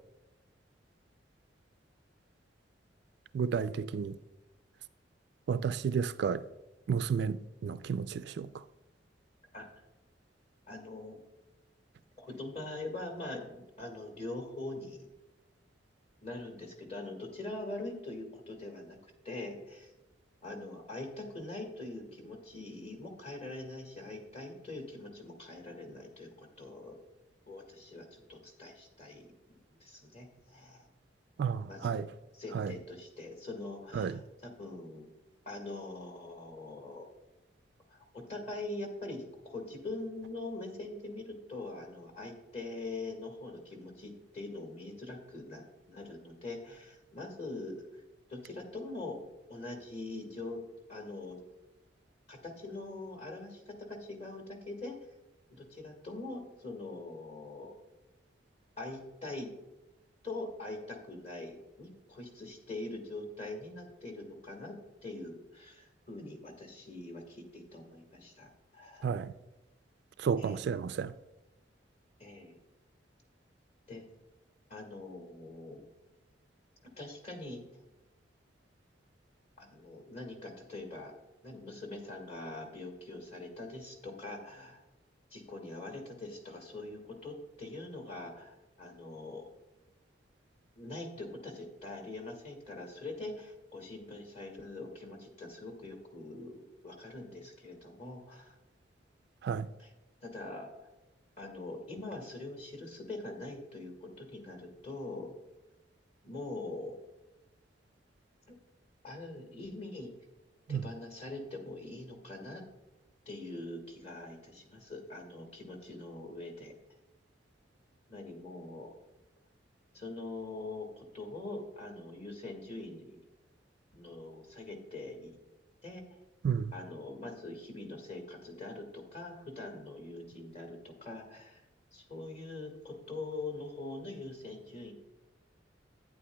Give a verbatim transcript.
具体的に。私ですか、娘の気持ちでしょうか。あ、あの、この場合は、まあ、あの、両方になるんですけど、あの、どちらが悪いということではなくて、あの、会いたくないという気持ちも変えられないし、会いたいという気持ちも変えられないということを私はちょっとお伝えしたいですね。あ、まずはい、前はい、提として、その、はい、多分、あの、お互いやっぱりこう自分の目線で見ると、あの、相手の方の気持ちっていうのを見えづらくな、なるので、まず、どちらとも同じ状、あの、形の表し方が違うだけで、どちらとも、その、会いたいと会いたくないに固執している状態になっているのかなっていうふうに私は聞いていて思いました。はい。そうかもしれません。えー、で、あの、確かに、あの、何か例えば、娘さんが病気をされたですとか、事故に遭われたですとか、そういうことっていうのが、あの、ないということは絶対ありえませんから、それでご心配されるお気持ちってすごくよくわかるんですけれども、はい、ただあの今はそれを知る術がないということになると、もうある意味手放されてもいいのかなっていう気がいたします。あの気持ちの上で。つまりもうそのことをあの優先順位の下げていって、うん、あのまず日々の生活であるとか、普段の友人であるとか、そういうことの方の優先順位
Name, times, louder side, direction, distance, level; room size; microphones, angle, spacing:
voice 1, 3.3-4.2 5.5-6.4 6.9-8.6 31.4-32.1 32.5-32.7 33.9-34.2 69.0-69.3 70.2-71.1 99.4-99.7 110.7-110.8 126.4-126.7, right 6 dB, 65° right, 0.3 m, -32 dB
voice 2, 10.7-11.2 12.2-15.1 16.2-19.0 19.2-19.9 20.4-27.0 27.5-29.3 29.8-30.8 31.7-32.0 32.3-35.0 35.4-37.1 37.9-48.0 48.3-49.2 49.5-50.6 50.9-51.4 52.3-55.0 55.5-57.7 58.8-59.5 60.2-64.7 65.0-69.1 70.4-70.6 72.2-72.6 73.9-74.0 74.7-75.8 76.8-77.6 79.6-81.1 81.4-84.8 85.3-89.4 90.8-98.6 99.8-99.9 100.2-100.9 101.4-105.3 106.2-107.0 108.5-108.6 109.0-110.1 110.7-112.6 113.2-116.7 118.1-118.9 119.9-123.2 123.9-125.4 125.8-126.0 126.7-131.6 131.9-134.9, left 2 dB, 35° left, 1.6 m, -43 dB
11.0 x 9.2 x 2.2 m
head